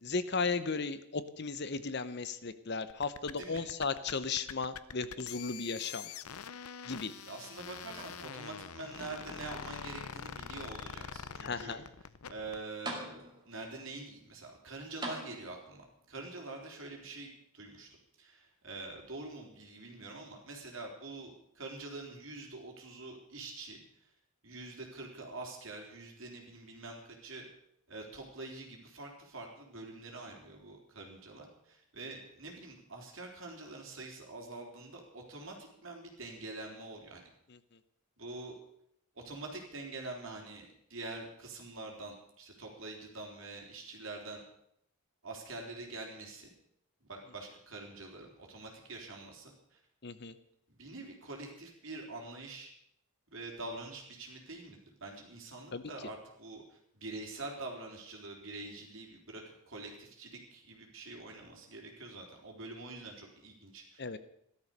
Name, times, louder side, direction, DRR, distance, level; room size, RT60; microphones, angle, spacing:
voice 1, 0.0-6.1 6.8-7.1 11.4-11.8 37.5-37.8 50.0-50.4 55.7-55.8 64.0-64.2, left 4 dB, 50° left, 13 dB, 0.9 m, -35 dB
sound 1, 2.9-12.6, left 7 dB, 85° left, 0.7 m, -45 dB
voice 2, 7.2-11.8 12.3-17.9 18.2-24.1 24.4-27.5 27.9-37.2 38.2-38.6 39.2-44.4 45.2-46.5 47.0-49.8 50.7-52.7 53.3-64.2, right 2 dB, 60° right, 1 dB, 4.0 m, -45 dB
sound 2, 7.9-8.6 9.0-10.0 10.7-10.8 12.4-12.5 12.8-13.6 15.0-15.9 16.9-17.0, right 1 dB, 20° right, 2.4 m, -44 dB
15.0 x 12.5 x 6.7 m, 0.73 s
head